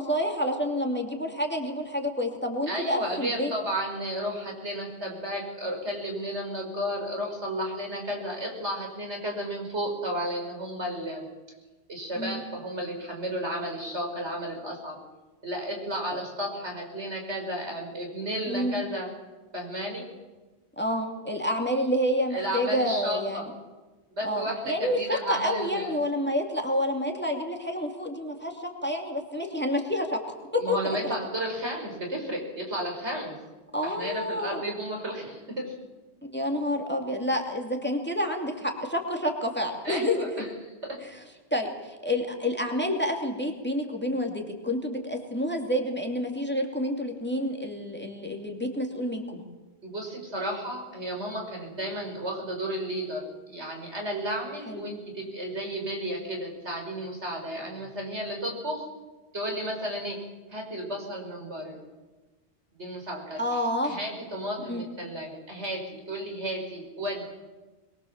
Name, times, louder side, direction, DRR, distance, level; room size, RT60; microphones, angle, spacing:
voice 1, 0.0-3.5 12.2-12.4 16.1-16.2 18.5-18.8 20.8-23.5 24.2-30.2 30.5-31.1 33.7-34.6 36.2-40.3 41.5-49.5 54.7-54.9 63.4-63.9 64.7-64.8, equal, 10° left, 3 dB, 2.6 m, -29 dB
voice 2, 2.7-11.3 11.9-15.0 15.4-19.1 19.5-20.1 22.3-23.5 24.2-26.0 30.6-33.4 33.8-35.8 39.8-40.5 40.8-41.0 49.8-58.9 59.3-60.2 60.5-61.8 62.8-67.3, equal, 85° right, 1 dB, 5.5 m, -33 dB
22.5 x 22.0 x 7.3 m, 1.2 s
omnidirectional pair, 1.1 m